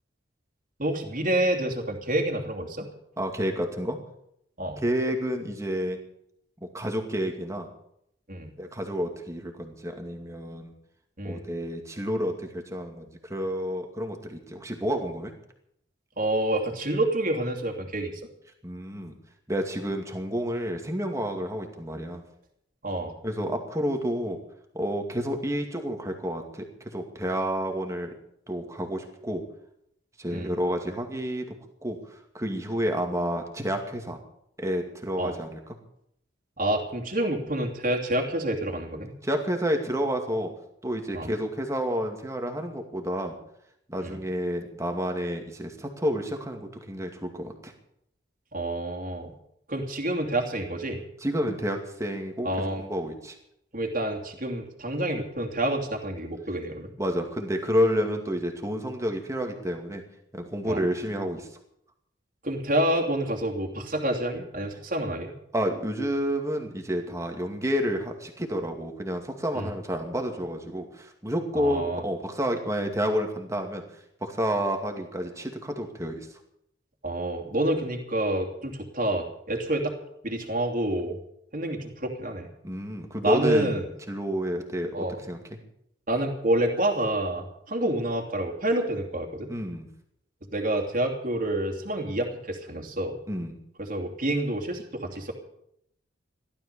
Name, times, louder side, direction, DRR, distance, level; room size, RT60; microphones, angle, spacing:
voice 1, 0.8-2.9 4.6-4.8 8.3-8.5 11.2-11.4 16.2-18.2 22.8-23.2 30.3-30.5 35.2-35.3 36.6-39.1 41.1-41.3 44.0-44.2 48.5-49.3 49.7-51.0 52.4-52.8 53.7-56.9 60.7-60.8 62.4-65.3 69.5-69.7 71.6-72.0 77.0-80.0 80.2-81.2 81.5-82.5 83.2-83.9 84.9-85.2 86.1-89.5 90.5-93.2 93.8-95.3, right 1 dB, 45° right, 1 dB, 2.8 m, -28 dB
voice 2, 3.2-4.0 4.8-6.0 6.6-7.7 8.6-10.7 11.2-15.3 18.6-19.2 19.5-22.2 23.2-24.4 24.7-28.1 28.5-29.4 30.2-31.5 31.8-32.0 32.3-34.2 34.6-35.6 39.2-40.5 40.8-43.3 43.9-47.7 51.2-52.5 52.8-53.3 57.0-60.0 60.3-61.5 65.5-73.8 74.2-76.3 82.6-83.7 84.1-84.9 85.2-85.4 89.5-89.9 93.3-93.6, equal, 15° right, 3 dB, 2.3 m, -29 dB
16.0 x 12.5 x 6.9 m, 0.73 s
head